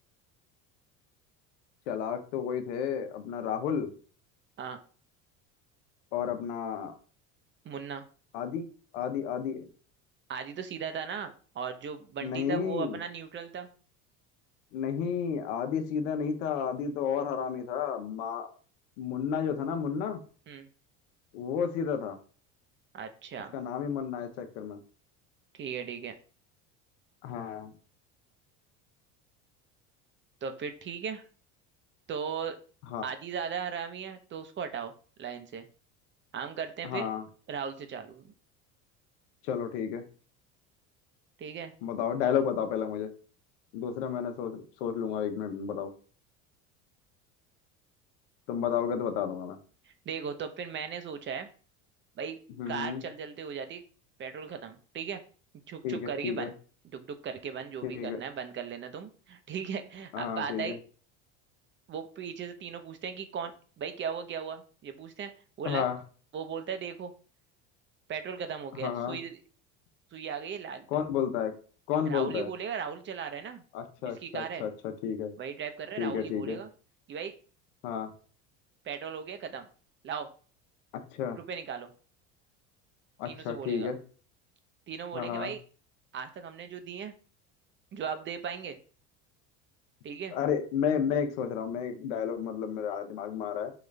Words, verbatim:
चालाक तो वही थे, अपना राहुल हाँ। और अपना मुन्ना। आदि। आदि आदि। आदि तो सीधा था ना, और जो बंटी था वो नहीं, अपना न्यूट्रल था। नहीं आदि सीधा नहीं था, आदि तो और हरामी था। मा मुन्ना जो था ना, मुन्ना हम्म। वो सीधा था। अच्छा। उसका नाम ही मुन्ना है इस चक्कर में। ठीक है ठीक है। हाँ। तो फिर ठीक है। तो हाँ। आदि ज्यादा हरामी है तो उसको हटाओ लाइन से। हम करते हैं फिर हाँ राहुल से चालू। चलो ठीक है। ठीक है। बताओ डायलॉग बताओ पहले मुझे। दूसरा मैंने सोच सोच लूंगा, एक मिनट बताओ। तुम बताओगे तो बता दूंगा मैं। देखो तो फिर मैंने सोचा है भाई, कार हम्म। चल चलते हो जाती, पेट्रोल खत्म, ठीक है, छुक ठीक छुक है करके ठीक है। बंद, डुक डुक करके बंद, जो भी ठीक है। करना है बंद कर लेना तुम। ठीक है। अब हाँ बात ठीक है। आई, वो पीछे से तीनों पूछते हैं कि कौन, भाई क्या हुआ क्या हुआ, ये पूछते हैं, वो लग, हाँ वो बोलता है देखो पेट्रोल खत्म हो गया, हाँ सुई, हाँ। सुई आ गई है लाल। कौन बोलता है? कौन राहुल ही बोलता है? बोलेगा, राहुल चला रहा है ना, अच्छा जिसकी अच्छा कार है, अच्छा अच्छा ठीक है। वही ड्राइव कर रहा है, ठीक राहुल है ही ठीक है। बोलेगा कि भाई हाँ। पेट्रोल हो गया खत्म, लाओ अच्छा रुपए निकालो, तीनों से अच्छा ठीक बोलेगा। है। तीनों हाँ बोलेंगे भाई हाँ। आज तक हमने जो दिए हैं, जो आप दे पाएंगे, ठीक है। अरे मैं मैं एक सोच रहा हूँ, मैं एक डायलॉग मतलब मेरे दिमाग में आ रहा है।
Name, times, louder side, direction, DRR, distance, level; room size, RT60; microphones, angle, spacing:
voice 1, 1.9-3.9 6.1-6.9 8.3-8.6 8.9-9.7 12.2-13.0 14.7-18.5 19.0-20.2 21.3-22.2 23.5-24.8 27.2-27.7 32.9-33.0 36.8-37.2 39.4-40.0 41.8-43.1 43.7-45.9 48.5-49.6 52.6-53.0 55.8-56.5 57.8-58.2 60.1-60.8 65.6-66.0 68.8-69.2 70.9-71.5 71.9-72.5 73.7-75.3 76.0-76.6 77.8-78.1 81.1-81.4 83.2-84.0 85.1-85.5 90.3-93.7, left 7 dB, 80° left, 6 dB, 0.8 m, -32 dB
voice 2, 7.6-8.0 10.3-13.7 20.5-20.7 22.9-23.5 25.5-26.1 30.4-31.2 32.1-32.6 33.0-34.9 35.2-35.7 36.3-37.1 37.5-38.3 41.4-41.7 49.9-51.5 52.2-52.4 52.7-53.8 54.2-55.2 55.7-56.5 56.9-60.8 61.9-65.3 65.6-65.9 66.3-67.1 68.1-69.4 70.1-70.9 72.0-73.6 74.0-74.6 75.4-76.7 77.1-77.3 78.8-79.7 80.0-80.3 81.4-81.9 83.2-83.9 84.9-85.6 86.1-87.1 87.9-88.8 90.0-90.3, right 7 dB, 30° right, 8 dB, 0.6 m, -37 dB
3.8 x 2.4 x 3.2 m, 0.40 s
supercardioid pair, 100°, 36 cm